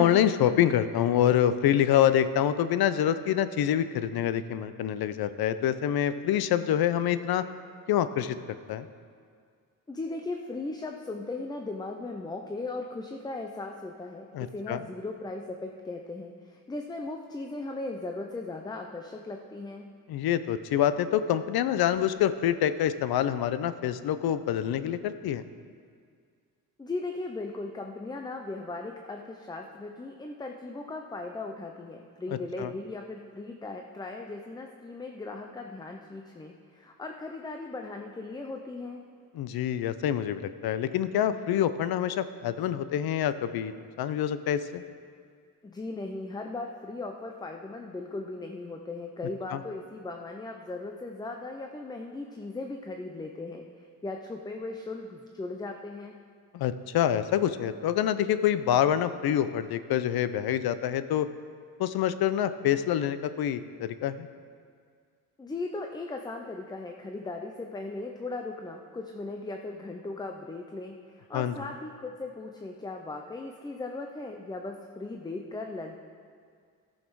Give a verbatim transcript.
Online shopping करता हूँ और फ्री लिखा हुआ देखता हूँ तो बिना ज़रूरत की ना चीज़ें भी खरीदने का देखिए मन करने लग जाता है। तो ऐसे में फ्री शब्द जो है हमें इतना क्यों आकर्षित करता है? जी देखिए, फ्री शब्द सुनते ही ना दिमाग में मौके और खुशी का एहसास होता है। इसे ना अच्छा। जीरो प्राइस इफेक्ट कहते हैं, जिसमें मुफ्त चीजें हमें जरूरत से ज्यादा आकर्षक लगती हैं। ये तो अच्छी बात है। तो कंपनियाँ ना जानबूझकर फ्री टैग का इस्तेमाल हमारे ना फैसलों को बदलने के लिए करती है? जी देखिए, बिल्कुल कंपनियां ना व्यवहारिक अर्थशास्त्र की इन तरकीबों का फायदा उठाती है। फ्री अच्छा। डिलीवरी या फिर फ्री ट्रायल जैसी ना स्कीमें ग्राहक का ध्यान खींचने और खरीदारी बढ़ाने के लिए होती हैं। जी, ऐसा ही मुझे भी लगता है। लेकिन क्या फ्री ऑफर ना हमेशा फ़ायदेमंद होते हैं या कभी नुकसान भी हो सकता है इससे? जी नहीं, हर बार फ्री ऑफर फायदेमंद बिल्कुल भी नहीं होते हैं। कई बार अच्छा। तो इसी बहाने आप ज़रूरत से ज़्यादा या फिर महँगी चीज़ें भी खरीद लेते हैं या छुपे हुए शुल्क जुड़ जाते हैं। अच्छा, ऐसा कुछ है। तो अगर ना देखिए कोई बार-बार ना फ्री ऑफर देखकर जो है बहक जाता है तो सोच समझ कर ना फैसला लेने का कोई तरीका है? जी, तो एक आसान तरीका है खरीदारी से पहले थोड़ा रुकना, कुछ मिनट या फिर घंटों का ब्रेक लें और हाँ जी। साथ ही खुद से पूछें क्या वाक़ई इसकी ज़रूरत है या बस फ्री देखकर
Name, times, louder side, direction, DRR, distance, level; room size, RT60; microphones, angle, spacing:
voice 1, 0.0-7.4 7.9-8.9 14.3-14.8 20.1-25.4 32.6-32.7 39.3-44.8 49.5-49.6 56.5-61.3 61.8-64.3 71.3-71.5, left 10 dB, 85° left, 13 dB, 0.6 m, -26 dB
voice 2, 9.9-19.9 26.8-39.0 45.6-56.2 65.4-76.0, left 2 dB, 10° left, 3 dB, 0.4 m, -38 dB
14.5 x 6.5 x 4.6 m, 2.1 s
wide cardioid pair, 145°, 36 cm